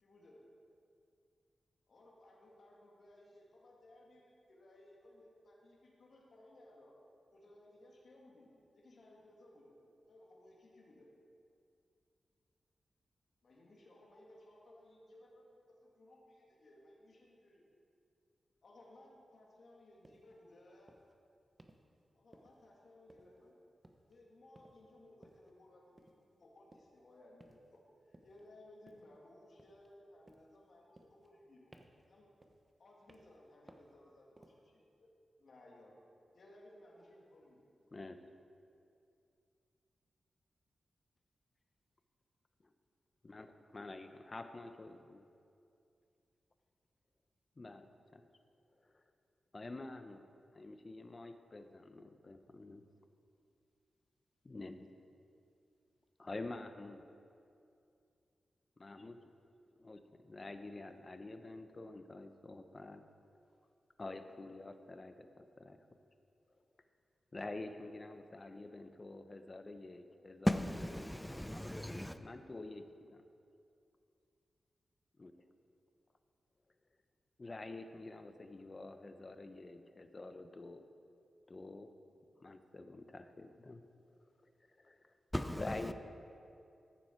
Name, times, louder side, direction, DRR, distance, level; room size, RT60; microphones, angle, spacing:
voice 1, 0.0-0.5 1.9-7.0 7.3-9.8 10.1-11.1 13.4-17.6 18.6-20.9 22.1-23.6 24.0-31.7 32.1-32.3 32.8-35.1 35.4-35.9 36.3-37.7, left 1 dB, 65° left, -2 dB, 2.3 m, -61 dB
sound 1, 20.0-20.3 20.9-21.1 21.6-21.9 22.3-22.7 23.1-23.5 23.8-24.2 24.5-24.8 25.2-25.5 26.0-26.2 26.7-27.0 27.4-27.8 28.1-28.4 28.9-29.2 29.6-30.0 30.3-30.6 31.0-31.4 31.7-32.1 32.4-32.7 33.1-33.4 33.7-34.0 34.4-34.7, right 1 dB, 25° right, 1.0 m, -62 dB
voice 2, 43.2-45.2 47.6-47.9 48.1-48.2 48.9-49.0 49.5-50.2 50.5-52.8 54.4-54.9 56.2-57.0 58.8-59.2 59.8-63.0 64.0-65.8 67.3-70.5 71.0-71.1 72.2-72.8 73.1-73.3 75.2-75.3 77.4-80.8 81.5-81.9 82.4-83.8 84.8-85.1 85.5-85.9, left 2 dB, 40° left, 8 dB, 0.8 m, -48 dB
voice 3, 70.5-72.2 85.3-85.9, equal, 5° left, 9 dB, 0.5 m, -36 dB
14.5 x 7.1 x 4.6 m, 2.5 s
cardioid pair, 55°, 0 cm